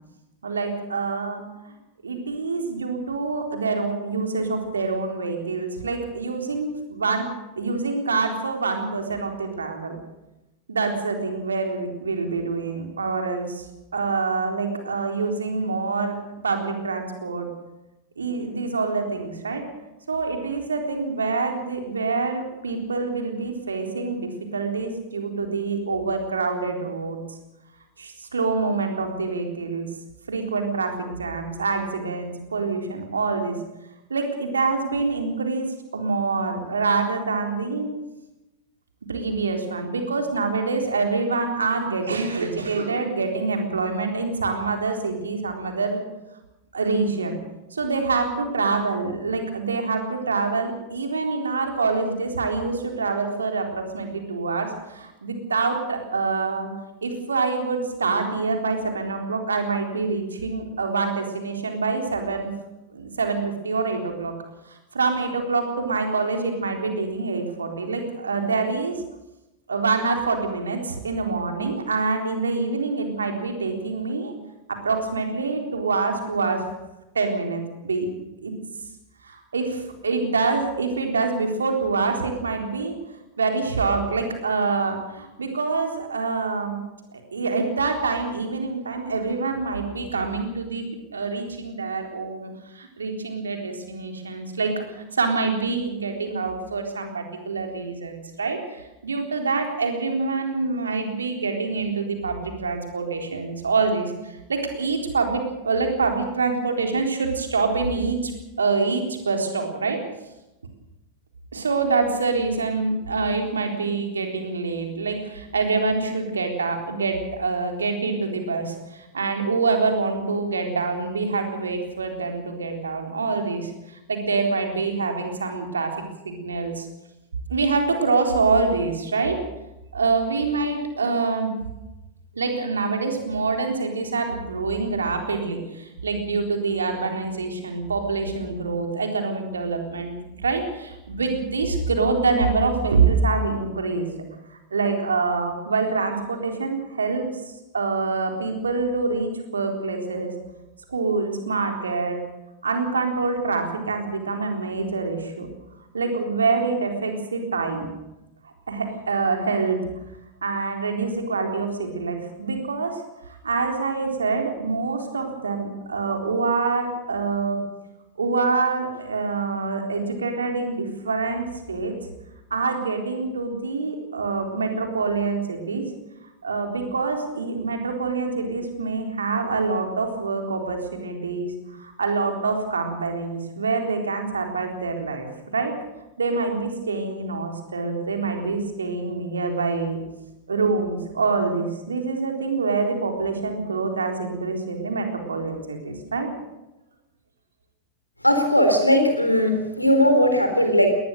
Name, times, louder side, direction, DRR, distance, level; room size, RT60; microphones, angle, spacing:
voice 1, 0.4-1.7 2.0-7.3 7.6-10.0 10.7-13.6 13.9-16.1 16.4-17.5 18.2-19.6 20.1-27.2 28.0-29.8 30.3-33.6 34.1-37.9 39.1-46.0 46.7-47.4 47.7-56.7 57.0-62.5 62.9-64.3 64.7-69.0 69.7-74.3 74.7-76.6 77.1-78.1 78.4-78.5 79.2-82.9 83.4-86.8 87.1-90.9 91.1-108.3 108.6-110.0 111.5-126.9 127.5-129.4 129.9-131.5 132.3-140.1 140.4-144.1 144.7-147.2 147.7-150.3 150.9-152.2 152.6-155.5 155.9-157.9 158.7-159.8 160.4-167.6 168.2-171.9 172.5-175.8 176.4-181.5 181.8-185.3 185.5-185.7 186.2-190.0 190.5-196.3, right 4 dB, 75° right, 4 dB, 3.9 m, -25 dB
voice 2, 198.2-200.9, equal, 90° left, 6 dB, 3.8 m, -18 dB
20.5 x 20.0 x 6.6 m, 0.94 s
figure-of-eight pair, 90°, 0 cm